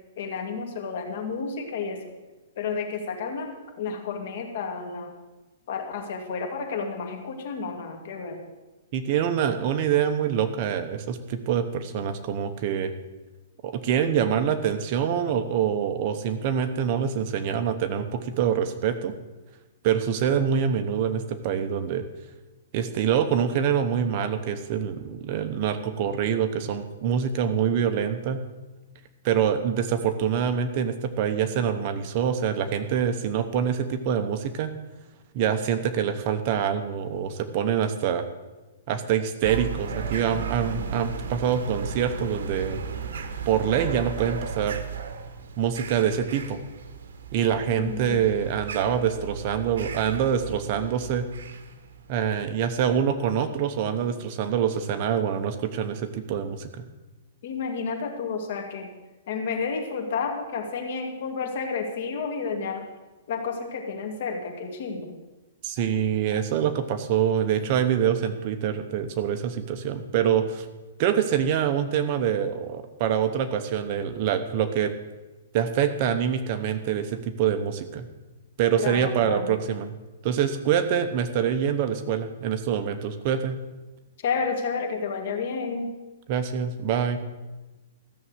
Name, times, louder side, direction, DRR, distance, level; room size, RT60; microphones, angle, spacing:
voice 1, 0.2-2.0 2.6-5.1 5.7-8.4 47.7-48.2 57.4-58.9 59.3-62.8 63.3-65.1 78.8-79.6 84.2-85.9, left 5 dB, 50° left, 4 dB, 2.3 m, -31 dB
voice 2, 8.9-12.9 13.6-19.1 19.8-22.0 22.7-28.4 29.2-34.7 35.3-38.2 38.9-42.8 43.5-44.8 45.6-46.6 47.3-51.3 52.1-56.9 65.6-70.7 71.0-74.9 75.5-78.1 78.6-79.9 80.2-83.6 86.3-87.2, right 8 dB, 35° right, 8 dB, 1.0 m, -25 dB
sound 1, 39.4-53.2, right 6 dB, 70° right, 1.5 m, -36 dB
14.5 x 7.2 x 8.0 m, 1.1 s
hypercardioid pair, 165°, 0 cm